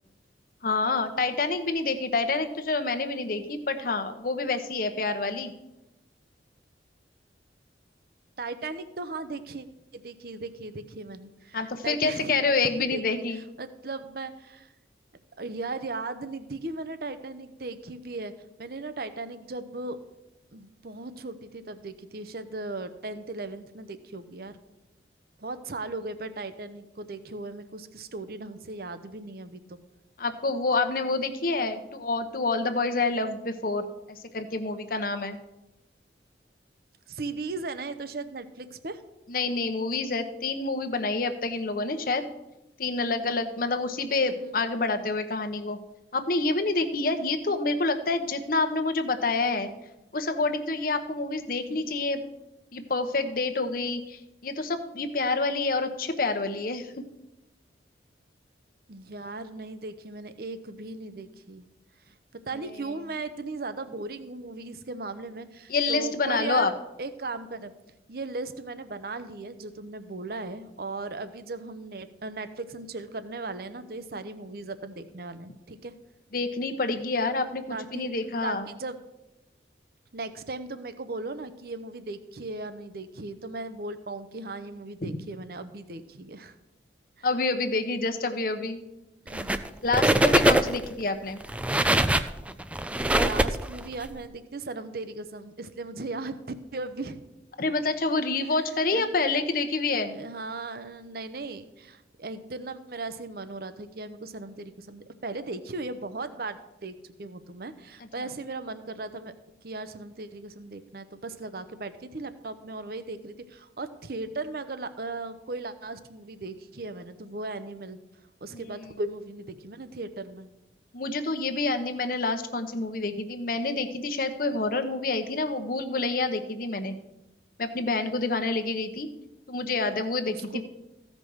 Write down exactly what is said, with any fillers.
हाँ, टाइटैनिक भी नहीं देखी। टाइटैनिक तो चलो मैंने भी नहीं देखी, बट हाँ वो भी वैसी है प्यार वाली। टाइटैनिक तो हाँ देखी, देखी देखी देखी मैंने। हाँ तो फिर कैसे कह रहे हो एक टाइटैनिक भी नहीं देखी, देखी? मतलब मैं, यार याद नहीं थी कि मैंने टाइटैनिक देखी भी है। मैंने ना टाइटैनिक जब बहुत छोटी थी तब देखी थी, शायद टेंथ इलेवेंथ में देखी होगी यार। बहुत साल हो गए पर टाइटैनिक को देखे हुए, मेरे को उसकी स्टोरी ढंग से याद भी नहीं है अभी तो। आपको वो, आपने वो देखी है to to all the boys I love before, ऐसे करके मूवी का नाम है। सीरीज है ना ये तो, शायद नेटफ्लिक्स पे। नहीं नहीं, मूवीज है। तीन मूवी बनाई है अब तक इन लोगों ने शायद। तीन अलग अलग, मतलब उसी पे आगे बढ़ाते हुए कहानी को। आपने ये भी नहीं देखी यार? ये तो मेरे को लगता है जितना आपने मुझे बताया है उस अकॉर्डिंग तो ये आपको मूवीज देखनी चाहिए। ये परफेक्ट डेट हो गई, ये तो सब ये प्यार वाली है और अच्छे प्यार वाली है। यार नहीं देखी मैंने, एक भी नहीं देखी। पता नहीं क्यों अरे मैं इतनी ज्यादा बोरिंग हूँ मूवीज के मामले में। ये तो लिस्ट बना पर लो यार आप। एक काम कर, ये लिस्ट मैंने बना ली है जो तुमने बोला है, और अभी जब हम नेट नेटफ्लिक्स हम चिल करने वाले हैं ना, तो ये सारी मूवीज अपन देखने वाले हैं, ठीक है। देखनी पड़ेगी यार, आपने कुछ भी ताकि नहीं देखा। ताकि जब नेक्स्ट टाइम तुम मेरे को बोलो ना कि ये मूवी देखी है या नहीं देखी है, तो मैं बोल पाऊँ कि हाँ ये मूवी देखी है, मैंने अभी देखी है। अभी अभी देखी, जस्ट अभी अभी। लास्ट मूवी कौन सी देखी थी आपने? लास्ट मूवी यार मैंने देखी थी सनम तेरी कसम, इसलिए मुझे याद थी अभी। अरे मतलब अच्छा, वो रीवॉच करी या पहले की देखी हुई है? हाँ नहीं नहीं, एक दिन ना मेरा ऐसे ही मन हो रहा था कि यार मेरे को सनम तेरी कसम दे- पहले देखी हुई है, बहुत बार देख चुकी हूँ वो तो मैं। पर अच्छा। ऐसे ही मेरा मन कर रहा था मैं कि यार सनम तेरी कसम देखना है, तो बस लगा के बैठ गई थी लैपटॉप में और वही देख रही थी। और थिएटर में अगर ला, अ, कोई लास्ट मूवी देखी है मैंने तो वो है एनिमल। उसके बाद हम्म। कोई मूवी नहीं देखी मैंने थिएटर में। मुझे तो ये भी याद नहीं मैंने लास्ट कौन सी मूवी देखी थी। मैंने देखी थी शायद कोई हॉरर मूवी आई थी ना, वो भूल भुलैया देखी थी मैंने। मैं अपनी बहन को दिखाने लेके गई थी, तो मुझे याद है वो देखी थी। उसको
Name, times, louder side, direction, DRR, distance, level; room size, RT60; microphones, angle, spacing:
voice 1, 0.6-5.5 11.5-13.4 30.2-35.4 39.3-42.2 42.8-45.8 46.1-49.7 50.1-52.2 52.7-56.9 62.6-62.8 65.7-66.7 76.3-78.7 85.0-85.1 87.2-88.8 89.8-91.4 97.6-100.2 108.2-108.3 118.5-118.8 120.9-126.9 127.6-129.1 129.5-130.6, left 3 dB, 50° left, 7 dB, 0.9 m, -28 dB
voice 2, 8.4-9.7 9.9-12.3 12.9-13.0 13.3-14.7 15.4-18.3 18.6-20.0 20.5-24.6 25.4-29.8 37.1-39.0 44.2-44.6 51.7-51.8 58.9-61.7 62.1-67.7 68.1-76.0 77.7-78.1 78.4-79.0 80.1-86.5 87.2-87.3 89.2-89.6 93.2-97.2 98.4-99.0 100.1-109.3 109.6-118.0 118.4-120.5 130.3-130.6, right 3 dB, 55° right, 11 dB, 0.8 m, -37 dB
sound 1, 89.3-89.7 89.9-90.9 91.4-94.1, right 1 dB, 5° right, 0.4 m, -23 dB
15.0 x 5.3 x 6.2 m, 0.95 s
head